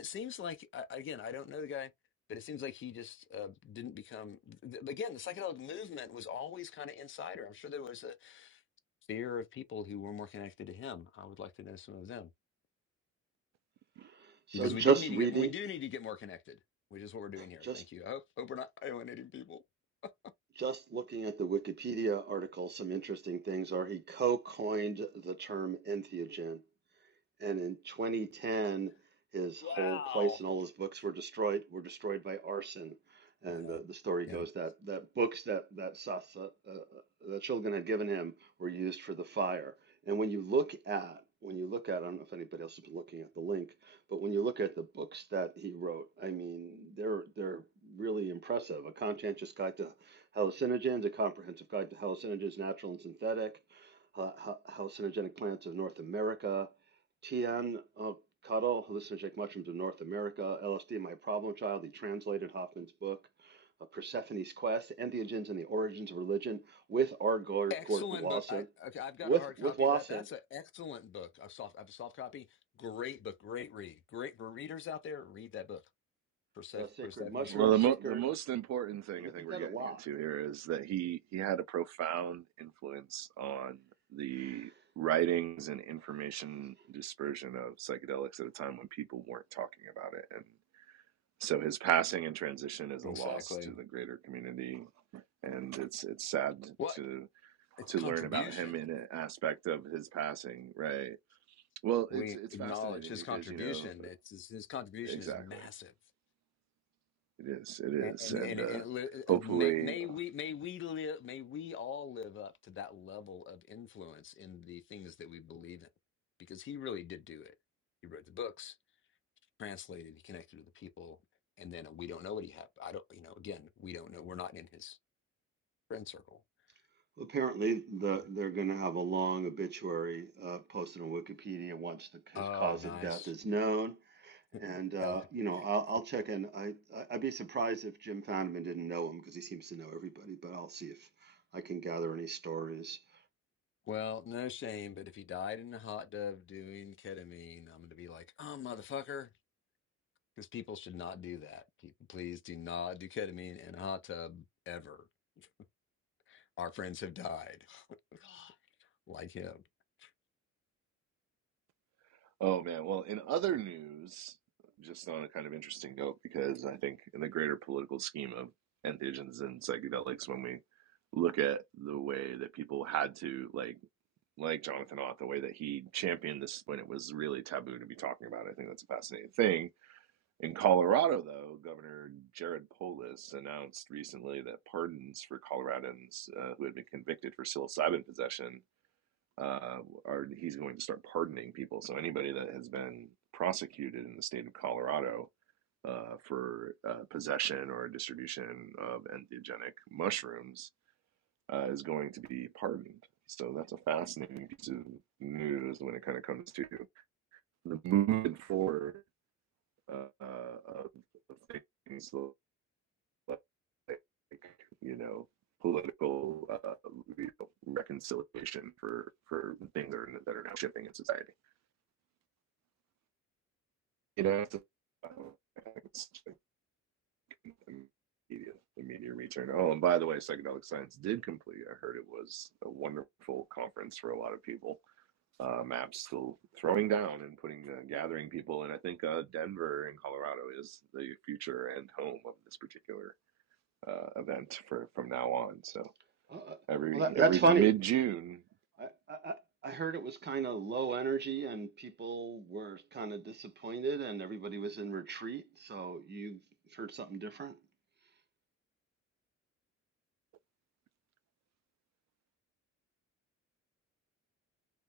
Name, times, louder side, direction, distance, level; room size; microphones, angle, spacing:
voice 1, 0.0-1.9 2.3-8.6 9.1-12.3 14.5-16.6 16.9-19.6 20.0-20.1 29.6-30.4 33.5-33.8 34.3-34.4 67.7-72.5 72.8-75.8 76.6-77.8 93.0-93.7 96.8-97.0 97.8-98.8 102.1-105.9 108.0-115.9 116.5-117.6 118.0-118.8 119.6-121.2 121.6-125.0 125.9-126.4 132.3-133.3 134.6-135.3 143.9-149.3 150.4-155.0 155.4-155.5 156.3-157.9 158.1-158.6 159.1-159.6 160.0-160.1, left 8 dB, 40° left, 0.5 m, -42 dB
voice 2, 14.0-15.5 17.4-17.8 20.6-26.6 27.4-29.0 29.3-38.3 38.6-39.7 40.1-56.7 57.2-63.6 63.9-68.7 69.2-70.3 76.7-78.2 79.2-80.0 84.4-84.6 127.2-143.0 246.3-246.6 246.9-247.7 248.8-256.4 256.7-257.6, right 5 dB, 35° right, 0.8 m, -35 dB
voice 3, 77.5-83.8 84.1-84.7 85.0-90.4 90.7-91.0 91.4-97.5 97.9-101.2 101.8-103.9 105.0-105.7 107.4-108.8 109.3-109.9 162.4-164.4 164.8-168.5 168.8-170.6 171.1-173.8 174.4-180.0 180.4-188.6 189.4-195.3 195.8-200.7 201.5-203.0 203.3-206.9 207.6-209.0 209.9-210.9 211.5-212.3 213.3-213.4 213.9-214.0 214.4-214.5 214.8-215.2 215.6-217.3 217.7-221.3 224.2-224.6 225.0-225.3 225.7-226.3 227.4-227.9 228.3-234.8 235.4-242.3 242.7-243.1 243.8-245.9 246.7-248.4, right 11 dB, 60° right, 0.5 m, -36 dB
2.9 x 2.1 x 3.5 m
cardioid pair, 90°, 30 cm